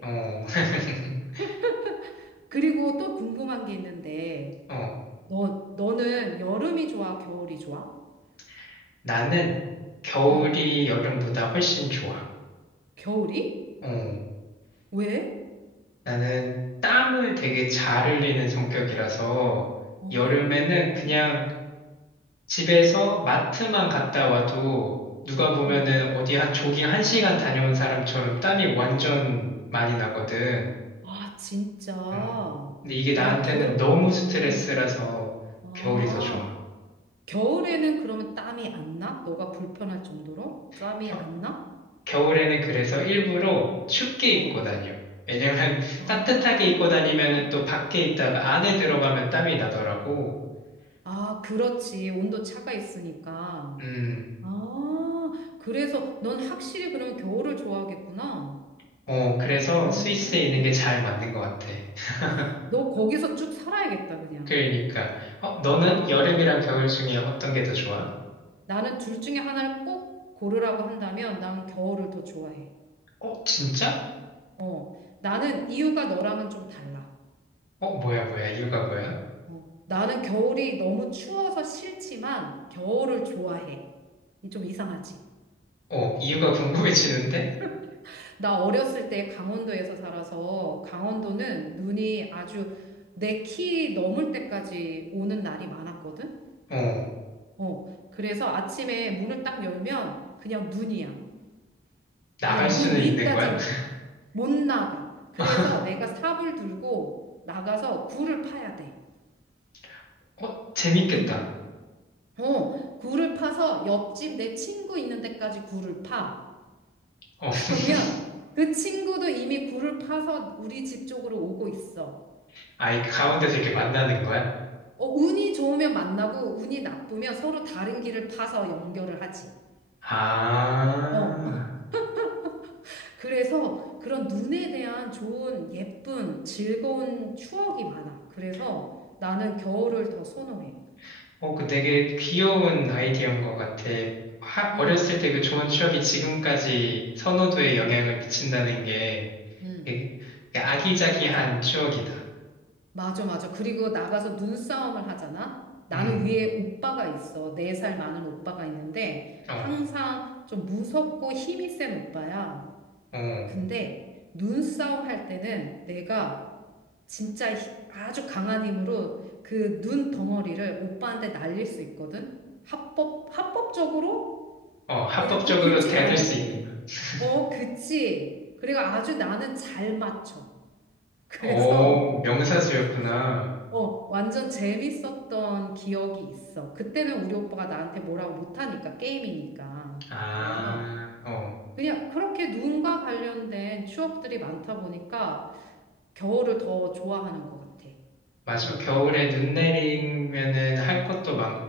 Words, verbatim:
어, 그리고 또 궁금한 게 있는데, 너, 너는 여름이 좋아, 겨울이 좋아? 나는 응. 겨울이 여름보다 훨씬 좋아. 겨울이? 어, 왜? 나는 땀을 되게 잘 흘리는 성격이라서 여름에는 어, 그냥 집에서 마트만 갔다 와도 누가 어, 보면은 어디 한 조깅 한 시간 다녀온 사람처럼 땀이 완전 많이 나거든. 아, 진짜. 어. 근데 이게 야, 나한테는 겨, 너무 어, 스트레스라서 겨울이 더 좋아. 아, 겨울에는 그러면 땀이 안 나? 너가 불편할 정도로? 땀이 겨, 안 나? 겨울에는 그래서 일부러 춥게 입고 어, 다녀. 왜냐면 따뜻하게 입고 다니면은 또 밖에 있다가 안에 들어가면 땀이 나더라고. 아, 그렇지. 온도 차가 있으니까. 음, 아, 그래서 넌 확실히 그러면 겨울을 좋아하겠구나. 어, 그래서 스위스에 어, 있는 게 잘 맞는 것 같아. 너 거기서 쭉 살아야겠다, 그냥. 그러니까. 어, 너는 어, 여름이랑 겨울 중에 어떤 게 더 좋아? 나는 둘 중에 하나를 꼭 고르라고 한다면 나는 겨울을 더 좋아해. 어, 진짜? 어, 나는 이유가 너랑은 좀 달라. 어, 뭐야, 뭐야, 이유가 뭐야? 어, 나는 겨울이 너무 추워서 싫지만 겨울을 좋아해. 이 좀 이상하지? 어, 이유가 궁금해지는데? 나 어렸을 때 강원도에서 살아서 강원도는 눈이 아주 내 키 넘을 때까지 오는 날이 많았거든? 어, 어, 그래서 아침에 문을 딱 열면 그냥 눈이야. 나갈 그냥 눈 수는 있는 거야? 위까지만. 못 나가. 그래서 내가 삽을 들고 나가서 굴을 파야 돼. 어, 재밌겠다. 어, 굴을 파서 옆집 내 친구 있는 데까지 굴을 파. 어, 그러면 그 친구도 이미 굴을 파서 우리 집 쪽으로 오고 있어. 아이, 가운데서 이렇게 만나는 거야? 어, 운이 좋으면 만나고 운이 나쁘면 서로 다른 길을 파서 연결을 하지. 어, 아, 그래서 그런 눈에 대한 좋은, 예쁜, 즐거운 추억이 많아. 그래서 나는 겨울을 더 선호해. 어, 그 되게 귀여운 아이디어인 것 같아. 하, 어렸을 때 응, 그 좋은 추억이 지금까지 선호도에 영향을 미친다는 게 응. 되게 아기자기한 추억이다. 맞아, 맞아. 그리고 나가서 눈싸움을 하잖아? 나는 음, 위에 오빠가 있어. 네 살 많은 오빠가 있는데 어, 항상 좀 무섭고 힘이 센 오빠야. 어, 근데 눈싸움 할 때는 내가 진짜 히- 아주 강한 힘으로 그 눈 덩어리를 오빠한테 날릴 수 있거든? 합법, 합법적으로? 어, 그냥 그 합법적으로 규칙 대들 수 안에. 있는 거. 어, 그치. 그리고 아주 나는 잘 맞춰. 오, 그래서 명사수였구나. 어, 완전 재밌었던 기억이 있어. 그때는 우리 오빠가 나한테 뭐라고 못하니까, 게임이니까. 그래서 아, 어, 그냥 그렇게 눈과 관련된 추억들이 많다 보니까 겨울을 더 좋아하는 것 같아. 맞아. 겨울에 눈 내리면은 할 것도 많고,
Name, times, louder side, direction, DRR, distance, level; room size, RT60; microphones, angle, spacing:
voice 1, 0.0-1.5 4.7-4.9 8.5-8.8 9.0-9.5 10.0-12.2 13.8-14.2 16.0-16.5 16.8-19.6 20.1-21.4 22.5-25.0 25.2-30.7 32.1-32.3 32.8-35.3 35.7-36.5 41.0-41.2 42.1-44.9 45.3-50.3 53.8-54.2 59.1-62.5 64.5-68.0 73.2-73.9 77.8-79.1 85.9-87.4 96.7-97.0 102.4-103.8 105.4-105.7 109.9-110.0 110.4-110.5 110.7-111.4 117.4-118.1 122.5-124.4 130.0-131.6 141.0-144.1 144.4-149.2 149.8-152.2 155.9-156.2 159.5-159.7 163.1-163.5 174.9-177.2 181.4-183.5 190.1-191.5 198.5-201.6, left 1 dB, 60° left, -1 dB, 1.7 m, -24 dB
voice 2, 1.4-4.5 5.3-7.9 10.3-10.5 13.0-13.5 14.9-15.3 20.0-21.1 25.6-25.9 28.0-28.2 31.0-32.7 33.2-33.8 34.0-34.8 35.6-36.4 37.3-41.6 44.3-44.6 46.0-47.4 51.1-53.9 54.4-58.6 59.7-60.7 62.3-64.5 65.7-66.0 68.7-70.1 70.4-72.7 74.6-74.9 75.2-77.1 79.5-83.8 84.4-85.2 87.6-87.7 88.0-92.8 93.2-96.3 97.6-97.8 98.1-101.2 102.5-103.6 104.3-105.0 105.3-107.1 107.5-108.9 111.1-111.3 112.4-116.3 117.5-118.1 118.6-122.1 125.0-129.5 131.1-131.6 131.9-138.9 139.2-140.7 144.7-145.0 149.6-149.9 151.2-151.3 152.9-155.6 155.9-159.2 159.5-162.6 163.5-163.9 164.3-166.4 167.1-169.1 169.4-172.3 172.7-174.3 175.2-176.4 177.2-178.3 178.6-180.5 181.3-182.0 183.7-190.1 190.4-190.8 191.8-195.5 196.2-197.9 198.6-198.8, right 2 dB, 60° right, 5 dB, 0.7 m, -29 dB
8.8 x 4.6 x 3.8 m, 1.2 s
head